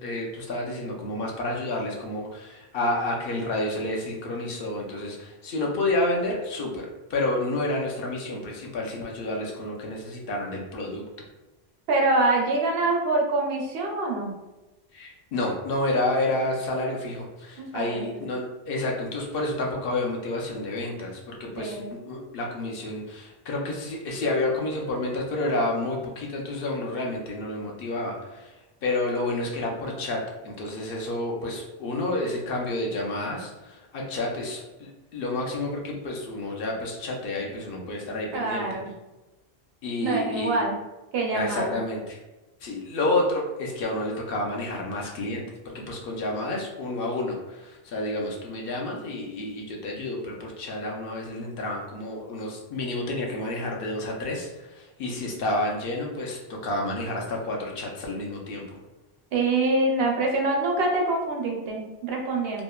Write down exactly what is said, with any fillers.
Eh, tú estabas diciendo como más para ayudarles como a, a que el radio se les sincronizó. Entonces, si uno podía vender, súper, pero no era nuestra misión principal, sino ayudarles con lo que necesitaran del producto. Pero allí ganabas por comisión o no? No, no era, era salario fijo. Un Ahí salario. no, exacto, entonces por eso tampoco había motivación de ventas, porque pues Sí. mm, la comisión, creo que sí, sí había comisión por ventas, pero era muy poquita, entonces a uno realmente no le motivaba. Pero lo bueno es que era por chat, entonces eso, pues uno, ese cambio de llamadas a chat es lo máximo porque pues uno ya pues chatea y pues uno puede estar ahí pendiente. Claro. No es Y, igual que Ah, llamada. exactamente. Sí, lo otro es que a uno le tocaba manejar más clientes, porque pues con llamadas uno a uno. O sea, digamos, tú me llamas y, y- y yo te ayudo, pero por chat a uno a veces le entraban como unos, mínimo tenía que manejar de dos a tres, y si estaban llenos, pues tocaba manejar hasta cuatro chats al mismo tiempo. Y la presión, no- nunca te confundiste respondiendo.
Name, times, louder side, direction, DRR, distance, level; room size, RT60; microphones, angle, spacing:
voice 1, 0.0-11.0 14.9-28.5 28.8-38.8 39.8-40.7 41.3-42.2 42.6-45.4 45.7-58.6, left 2 dB, 65° left, -1 dB, 0.7 m, -30 dB
voice 2, 11.9-14.3 17.6-18.3 21.6-22.0 38.3-38.9 40.0-40.8 41.1-41.8 59.3-62.6, right 2 dB, 70° right, 0 dB, 0.8 m, -25 dB
2.9 x 2.0 x 2.2 m, 1.0 s
omnidirectional pair, 1.1 m